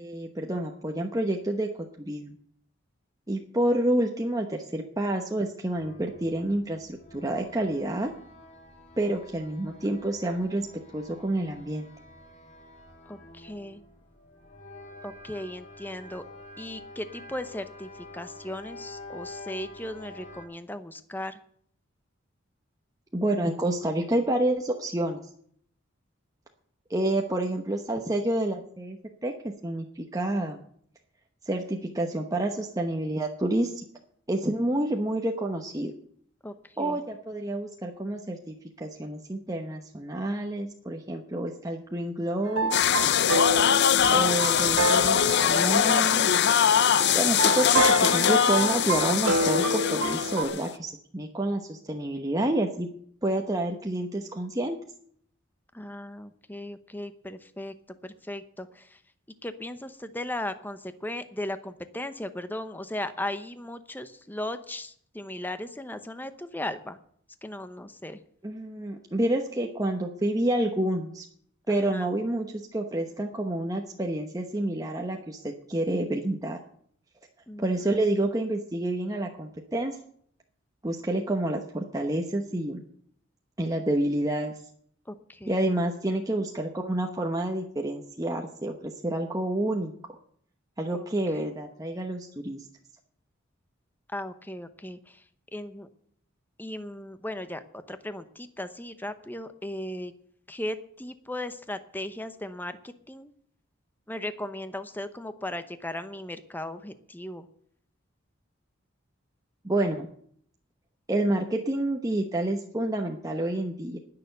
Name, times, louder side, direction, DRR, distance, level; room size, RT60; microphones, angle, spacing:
voice 1, 0.0-1.7 2.1-2.4 3.3-8.1 9.0-10.7 10.9-11.9 23.1-25.2 26.9-30.6 31.4-33.8 34.3-35.9 36.8-42.7 44.1-46.3 47.1-52.9 53.2-54.8 68.4-71.3 71.7-76.6 77.6-80.0 80.8-82.8 83.6-84.5 85.5-89.9 90.8-92.7 109.6-110.1 111.1-114.0, right 1 dB, 15° right, 2 dB, 0.9 m, -28 dB
sound 1, 5.7-20.5, left 2 dB, 35° left, 2.1 m, -48 dB
voice 2, 13.1-13.8 15.0-16.2 16.6-21.4 36.4-37.0 43.7-44.3 55.7-57.7 58.0-59.0 59.4-67.0 67.4-68.2 71.7-72.1 77.5-77.6 85.1-85.6 90.9-91.1 94.1-95.2 95.5-95.9 96.6-97.6 97.9-100.1 100.5-103.3 104.1-107.5, left 1 dB, 10° left, 11 dB, 0.9 m, -37 dB
sound 2, 42.4-50.4, right 2 dB, 85° right, 1.6 m, -29 dB
sound 3, 42.7-50.6, left 8 dB, 55° left, 0.5 m, -22 dB
19.5 x 6.8 x 6.7 m, 0.64 s
head